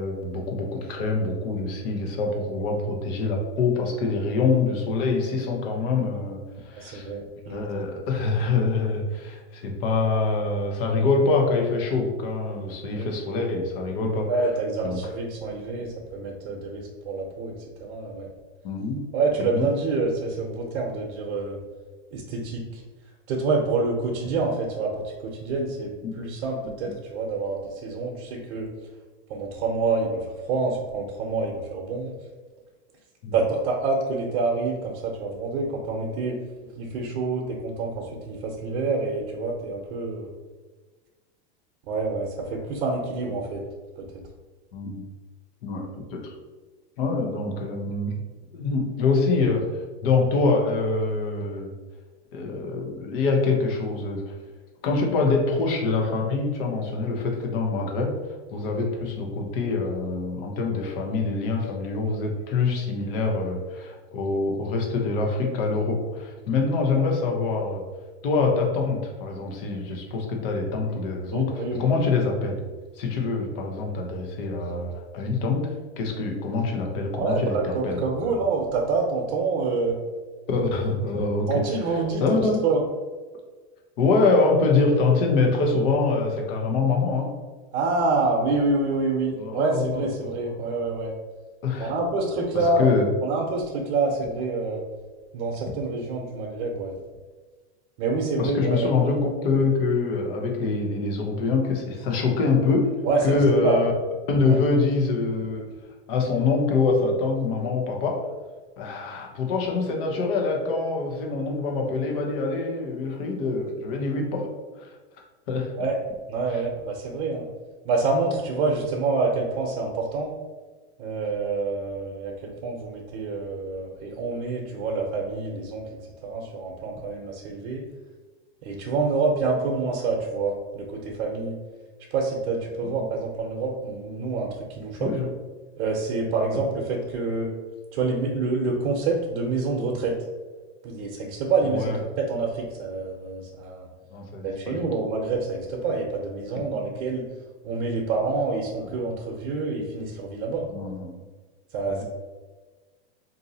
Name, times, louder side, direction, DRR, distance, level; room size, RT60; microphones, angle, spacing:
voice 1, 0.0-7.1 7.5-14.5 14.8-15.0 18.6-19.0 19.4-19.7 26.0-26.1 33.2-33.3 44.7-45.0 45.6-46.3 47.0-48.2 48.5-49.7 50.0-51.7 52.3-54.3 54.8-58.1 58.5-67.8 68.2-72.6 72.9-75.7 76.0-78.4 80.5-81.6 81.9-82.6 84.0-87.3 89.3-90.1 90.4-90.5 91.6-91.9 92.5-93.0 98.4-102.9 103.2-103.9 104.3-105.7 106.1-108.3 108.8-114.5 114.8-114.9 115.5-115.7 116.5-116.6 132.8-133.1 135.0-135.3 136.5-136.6 141.6-142.0 144.1-144.8 148.8-149.0 150.7-151.2 151.9-152.0, left 3 dB, 60° left, 1 dB, 0.9 m, -25 dB
voice 2, 6.7-7.6 13.0-13.1 14.3-17.5 17.8-18.3 19.1-21.6 22.1-22.8 23.3-28.7 29.3-32.1 33.3-36.4 36.8-40.3 41.9-43.6 44.0-44.1 71.3-71.9 77.1-80.0 81.5-82.8 87.7-91.1 91.8-94.8 95.3-96.9 98.0-98.9 103.0-103.2 103.6-103.8 104.4-104.6 115.8-116.0 116.3-117.4 117.8-120.3 121.0-125.8 126.2-127.8 128.6-131.6 132.1-135.1 135.8-137.5 137.9-140.1 140.8-143.9 144.4-147.2 147.6-150.7 151.7-152.0, right 3 dB, 60° right, -2 dB, 0.8 m, -27 dB
3.9 x 2.7 x 2.7 m, 1.3 s
supercardioid pair, 140°, 33 cm